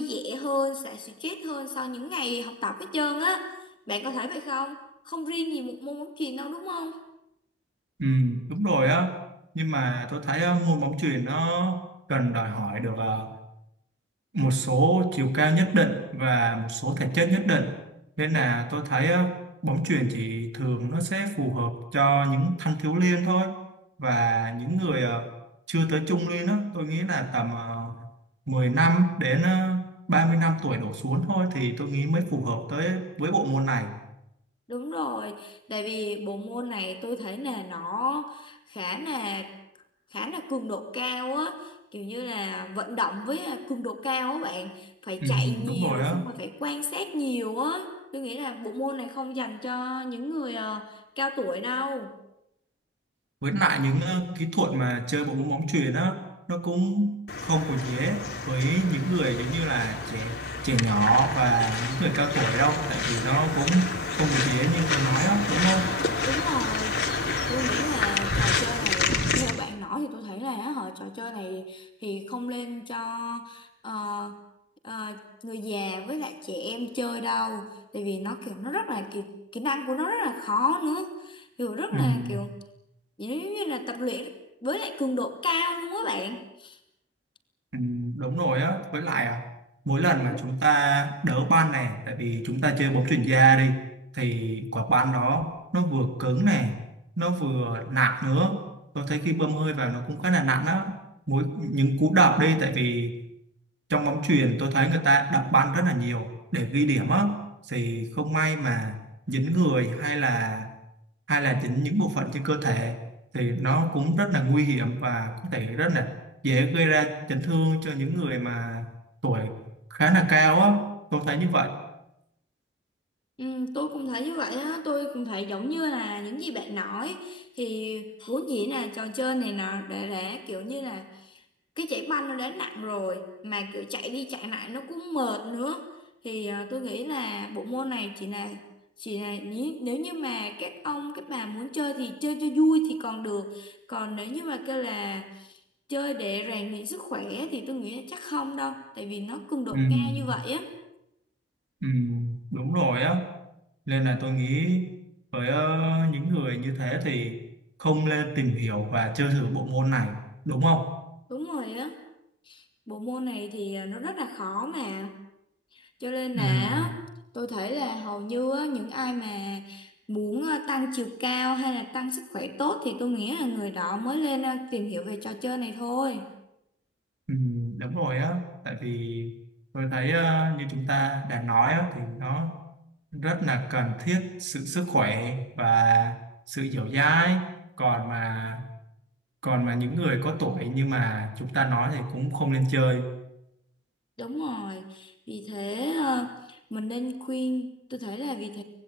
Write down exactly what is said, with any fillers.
nhẹ hơn, giảm stress hơn sau những ngày học tập hết trơn á. Bạn có thấy vậy không? Không riêng gì một môn bóng chuyền đâu đúng không? Ừ, đúng rồi á. Nhưng mà tôi thấy á, môn bóng chuyền nó cần đòi hỏi được à, một số chiều cao nhất định và một số thể chất nhất định, nên là tôi thấy á, bóng chuyền chỉ thường nó sẽ phù hợp cho những thanh thiếu niên thôi, và những người ờ, chưa tới trung niên á, tôi nghĩ là tầm uh, mười năm đến uh, ba mươi năm tuổi đổ xuống thôi thì tôi nghĩ mới phù hợp tới với bộ môn này. Đúng rồi, tại vì bộ môn này tôi thấy là nó khá là khá là cường độ cao á, kiểu như là vận động với là cường độ cao á bạn, phải Ừ, chạy đúng nhiều rồi á. xong rồi phải quan sát nhiều á. Tôi nghĩ là bộ môn này không dành cho những người ờ, cao tuổi đâu. Với lại những ờ, kỹ thuật mà chơi bộ môn bóng chuyền á, nó cũng không có dễ với những người giống như là trẻ trẻ nhỏ và những người cao tuổi đâu, tại vì nó cũng không có dễ như tôi nói á, đúng không? Đúng rồi, tôi nghĩ là trò chơi này theo bạn nói thì tôi thấy là họ trò chơi này thì không nên cho ờ, ờ, người già với lại trẻ em chơi đâu, tại vì nó kiểu nó rất là kiểu kỹ năng của nó rất là khó nữa, kiểu rất Ừ. là kiểu giống như là tập luyện với lại cường độ cao luôn á bạn. Ừ, đúng rồi á. Với lại à, mỗi lần mà chúng ta đỡ banh này, tại vì chúng ta chơi bóng chuyền da đi, thì quả banh đó nó vừa cứng này, nó vừa nặng nữa. Tôi thấy khi bơm hơi vào nó cũng khá là nặng đó. Mỗi những cú đập đi, tại vì trong bóng chuyền tôi thấy người ta đập banh rất là nhiều để ghi điểm á, thì không may mà dính người hay là hay là dính những bộ phận trên cơ thể thì nó cũng rất là nguy hiểm và có thể rất là dễ gây ra chấn thương cho những người mà tuổi khá là cao á. Tôi thấy như vậy. Ừ, tôi cũng thấy như vậy á, tôi cũng thấy giống như là những gì bạn nói, thì vốn dĩ là trò chơi này là đã, đã kiểu như là cái chạy banh nó đã nặng rồi mà kiểu chạy đi chạy lại nó cũng mệt nữa, thì à, tôi nghĩ là bộ môn này chỉ là chỉ là nếu, nếu như mà các ông các bà muốn chơi thì chơi cho vui thì còn được, còn nếu như mà kêu là chơi để rèn luyện sức khỏe thì tôi nghĩ là chắc không đâu, tại vì nó cường độ Ừ, cao như vậy á. ừ, đúng rồi á. Nên là tôi nghĩ với ờ, những người như thế thì không nên tìm hiểu và chơi thử bộ môn này, đúng không? Đúng rồi á, bộ môn này thì à, nó rất là khó mà, cho nên Ừ, là tôi thấy là hầu như những ai mà muốn tăng chiều cao hay là tăng sức khỏe tốt thì tôi nghĩ là người đó mới lên tìm hiểu về trò chơi này thôi. ừ, đúng rồi á. Tại vì tôi thấy ờ, như chúng ta đã nói á, thì nó rất là cần thiết sự sức khỏe và sự dẻo dai. Còn mà còn mà những người có tuổi nhưng mà chúng ta nói thì cũng không nên chơi. Đúng rồi, vì thế ờ, mình nên khuyên, tôi thấy là vì thế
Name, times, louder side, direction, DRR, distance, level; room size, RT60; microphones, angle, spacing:
voice 1, 0.0-3.5 3.9-4.8 5.0-7.0 34.7-39.5 40.1-52.1 66.2-67.2 67.5-74.4 74.8-82.5 83.2-84.3 84.6-86.8 90.3-90.4 123.4-131.4 131.8-135.8 136.2-138.6 139.0-145.6 145.9-150.7 161.3-161.9 162.5-165.1 165.8-167.0 167.3-176.3 194.2-198.6, left 2 dB, 30° left, 7 dB, 2.7 m, -31 dB
voice 2, 8.0-9.1 9.5-11.8 12.1-13.3 14.3-17.7 18.2-19.4 19.6-23.6 24.0-25.3 25.7-28.0 28.5-33.9 45.2-46.2 53.4-56.2 56.5-57.2 57.4-60.4 60.6-65.9 81.9-82.4 87.7-89.4 89.9-93.8 94.1-96.8 97.2-98.6 98.9-101.0 101.3-103.2 103.9-107.4 107.7-109.0 109.3-110.7 111.3-113.0 113.3-116.1 116.4-118.9 119.2-119.5 119.9-120.8 121.1-121.7 149.7-150.3 151.8-153.3 153.9-154.9 155.3-157.4 157.8-160.2 160.4-160.9 166.3-167.0 177.3-179.3 179.7-182.6 183.1-186.2 186.5-187.5 187.8-188.6 189.4-193.1, right 2 dB, 80° right, 8 dB, 2.7 m, -25 dB
sound 1, 57.3-69.5, left 4 dB, 65° left, 3.2 m, -29 dB
25.5 x 20.0 x 8.7 m, 0.80 s
head